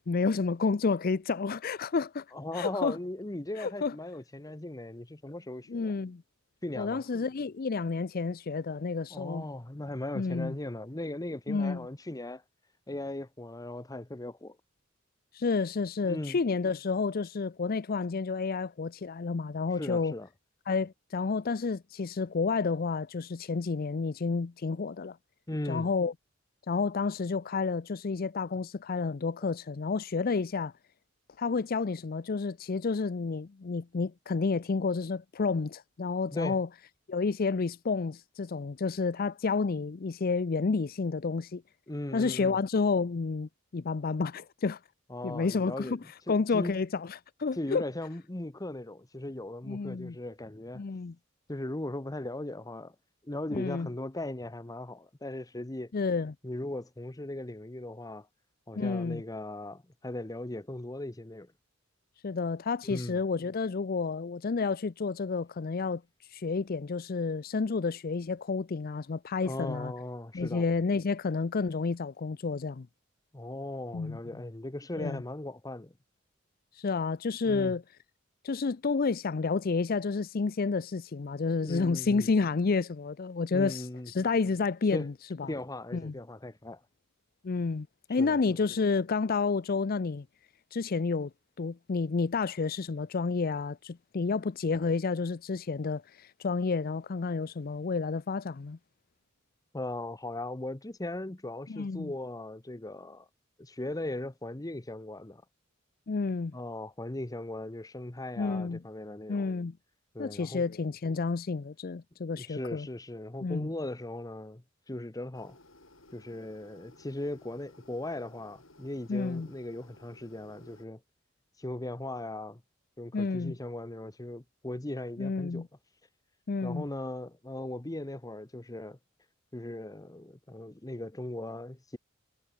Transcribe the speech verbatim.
没有什么工作可以找。哦，你你这个还蛮有前瞻性的，你是什么时候学的？嗯，我当去年吗？时是一一两年前学的，那个时候，哦，那还蛮有前瞻嗯性的。那个那个平台好嗯，像去年 A I 火了，然后它也特别火。是是是，嗯，去年的时候就是国内突然间就 A I 火起来了嘛，然后是的，是就的。还然后但是其实国外的话，就是前几年已经挺火的了，然嗯后然后当时就开了，就是一些大公司开了很多课程，然后学了一下，他会教你什么，就是其实就是你你你肯定也听过，就是 prompt，然后然对，后有一些 response 这种，就是他教你一些原理性的东西。但是学嗯嗯嗯。完之后，嗯，一般般吧，就也没哦，什么工了解，就工作可以就找了。就有点像慕课那种。其实有的慕课就嗯是感觉，嗯就是如果说不太了解的话，了解一下很嗯，多概念还蛮好的。但是实际是，你如果从事这个领域的话，好像那嗯。个还得了解更多的一些内容。是的，他其实嗯我觉得，如果我真的要去做这个，可能要学一点，就是深入的学一些 coding 啊，什么 哦 Python 啊，哦哦，是的。那些那些可能更容易找工作。这样，哦，了解。嗯，哎，你这个涉猎还是蛮广泛的。是啊，就嗯是就是都会想了解一下，就是新鲜的事情嘛，就是这种新嗯嗯兴行业什么的。我觉得时嗯嗯嗯，时代一直在变，是是吧？变化，而且嗯变化太快了。嗯，哎，是的，那你是的。就是刚到欧洲，那你之前有读你你大学是什么专业啊？就你要不结合一下，就是之前的专业，然后看看有什么未来的发展呢？嗯，好呀，我之前主要是嗯做这个，学的也是环境相关的。嗯啊，环境相关就是生态呀这嗯方面的内容。嗯，那对，然后其实也挺前瞻性的，这这个学科。是是是，然后工嗯作的时候呢，就是正好，就是其实国内国外的话，也已经嗯那个有很长时间了，就是气候变化呀这种可持续嗯相关内容，其实国际上已经很久嗯了。然后嗯呢，呃，我毕业那会儿就是就是咱们那个中国。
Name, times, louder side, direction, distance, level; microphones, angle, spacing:
voice 1, 0.1-2.2 2.5-3.0 3.6-3.9 5.7-6.2 6.8-9.4 10.1-10.5 11.5-11.9 15.3-20.1 20.7-25.2 25.7-26.1 26.7-30.7 31.4-36.7 37.1-41.6 42.1-44.8 45.2-46.0 46.3-47.8 49.7-50.2 50.8-51.1 53.5-53.9 55.9-56.3 58.8-59.2 62.2-66.0 66.3-69.9 70.3-72.9 73.9-74.2 75.0-75.2 76.7-77.8 78.4-85.1 85.4-85.5 85.9-86.1 87.4-90.2 90.7-91.3 91.6-98.8 101.7-102.1 106.1-106.5 108.4-108.8 109.3-109.8 110.2-112.9 113.4-113.7 119.1-119.5 123.1-123.5 125.2-125.7 126.5-126.8, left 4 dB, 45° left, 0.5 m, -30 dB
voice 2, 2.3-5.9 6.6-7.0 9.1-12.4 12.9-14.6 16.1-16.4 19.8-20.3 25.5-25.9 36.3-36.6 41.9-42.6 45.1-46.0 46.3-46.8 47.6-50.8 51.5-52.9 53.2-55.9 56.4-58.3 58.7-61.5 62.8-63.2 69.4-70.6 73.3-75.9 77.5-77.8 81.6-82.3 83.5-84.1 84.9-85.1 85.5-86.8 88.1-88.6 99.7-103.3 103.6-105.4 106.5-109.4 110.1-110.6 112.3-115.6 116.1-121.0 121.6-122.6 123.0-125.6 126.6-129.0 129.5-132.0, left 1 dB, 20° left, 0.9 m, -38 dB
sound 1, 115.3-120.9, left 2 dB, 80° left, 7.6 m, -57 dB
head